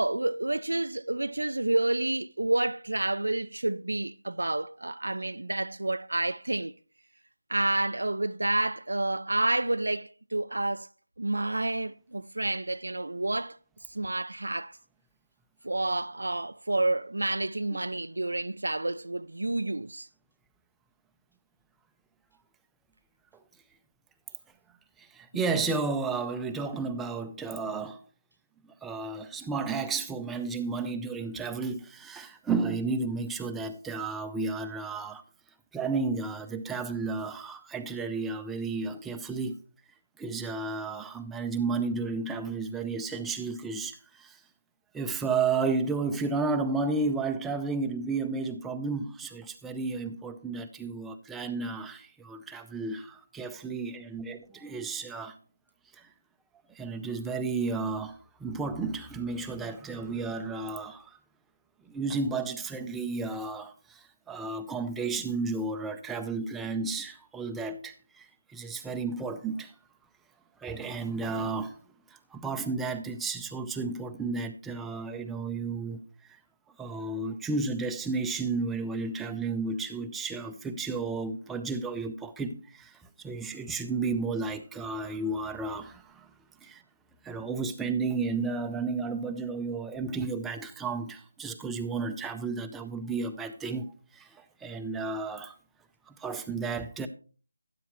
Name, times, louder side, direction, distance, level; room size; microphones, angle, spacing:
voice 1, 0.0-6.7 7.5-10.9 11.2-13.6 13.9-14.8 15.6-20.1, right 2 dB, 85° right, 0.4 m, -29 dB
voice 2, 25.0-28.0 28.8-35.2 35.7-39.6 40.2-44.4 44.9-55.4 55.9-56.1 56.7-61.2 61.9-69.7 70.6-71.8 72.1-76.0 76.8-86.3 86.6-86.8 87.2-95.6 96.1-97.1, right 4 dB, 5° right, 0.5 m, -32 dB
12.0 x 9.9 x 3.0 m
figure-of-eight pair, 160°, 0 cm